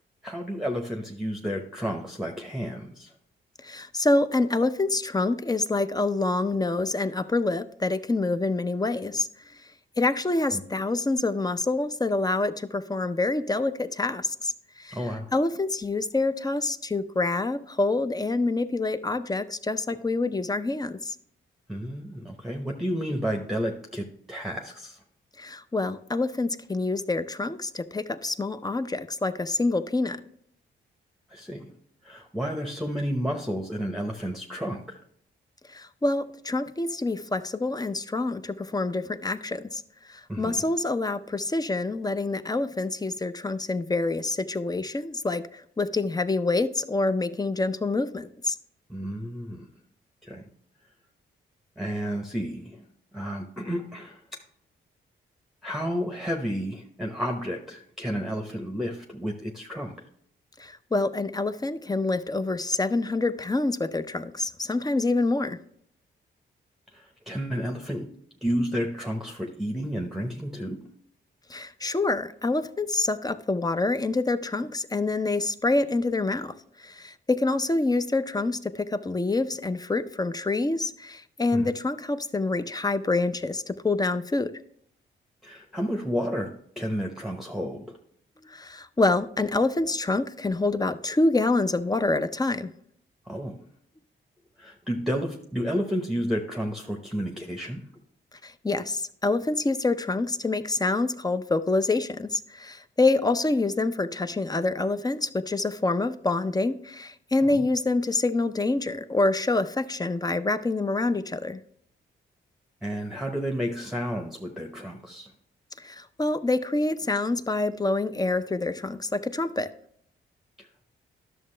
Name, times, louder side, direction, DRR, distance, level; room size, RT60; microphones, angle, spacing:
voice 1, 0.2-3.1 10.5-10.6 14.9-15.3 21.7-25.0 31.3-31.7 32.0-35.0 40.3-40.6 48.9-49.7 50.2-50.5 51.8-52.8 53.1-54.4 55.6-60.0 66.9-68.1 68.4-70.8 81.5-81.7 85.4-88.0 93.3-93.6 94.6-97.9 107.4-107.7 112.8-115.3, equal, ahead, 2 dB, 1.0 m, -31 dB
voice 2, 3.6-9.3 10.0-15.0 15.3-21.1 25.4-30.2 35.7-39.8 40.1-48.6 60.6-65.6 71.5-84.5 88.4-92.7 98.4-111.6 115.8-119.7, left 2 dB, 20° left, 11 dB, 0.6 m, -26 dB
11.0 x 6.7 x 3.3 m, 0.68 s
cardioid pair, 60°, 21 cm